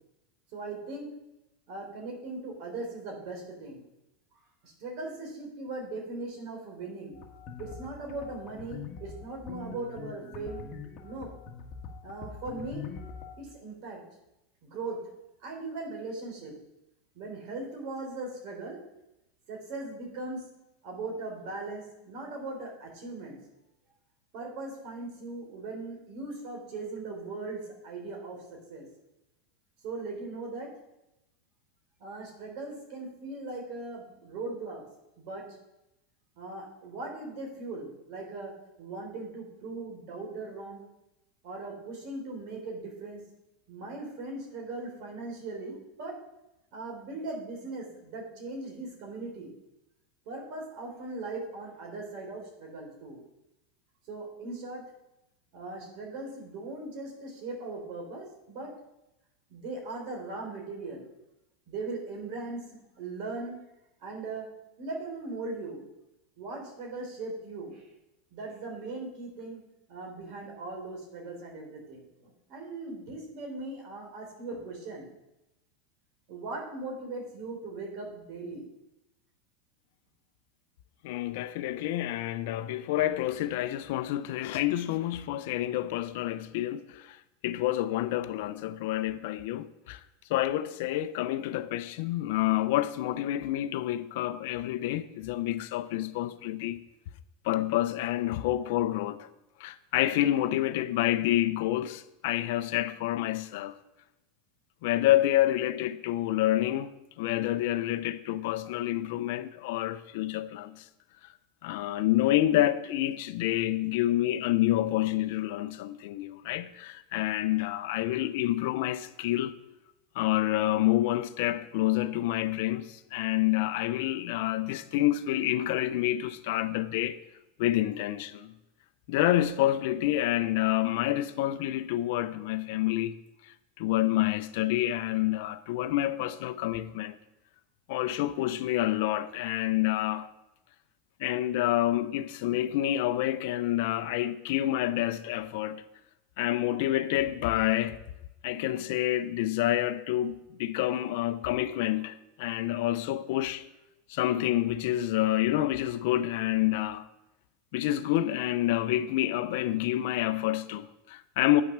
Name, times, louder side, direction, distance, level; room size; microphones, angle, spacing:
voice 1, 0.5-1.1 1.7-3.8 4.6-7.2 7.6-10.6 11.0-11.3 12.0-12.8 13.4-14.0 14.6-15.0 15.4-16.5 17.1-18.8 19.5-20.4 20.8-23.4 24.3-28.4 28.7-28.9 29.8-30.7 32.0-34.8 35.2-35.5 36.4-38.5 38.8-40.8 41.4-43.2 43.7-46.1 46.7-49.5 50.3-53.2 54.1-54.8 55.5-58.7 59.5-61.1 61.7-62.6 63.0-63.6 64.0-64.5 64.8-65.8 66.4-67.9 68.3-69.6 69.9-75.1 76.3-78.6, right 3 dB, 50° right, 3.5 m, -39 dB
sound 1, 7.1-13.3, left 5 dB, 35° left, 1.6 m, -43 dB
voice 2, 81.0-87.2 87.4-90.0 90.3-96.8 97.4-99.3 99.6-103.8 104.8-106.9 107.2-110.9 111.6-119.6 120.2-127.2 127.6-128.5 129.1-133.1 133.4-137.2 137.9-140.3 141.2-145.8 146.4-148.0 148.4-153.7 154.1-157.1 157.7-161.6, left 14 dB, 65° left, 0.5 m, -28 dB
9.7 x 6.4 x 6.0 m
supercardioid pair, 155°, 0 cm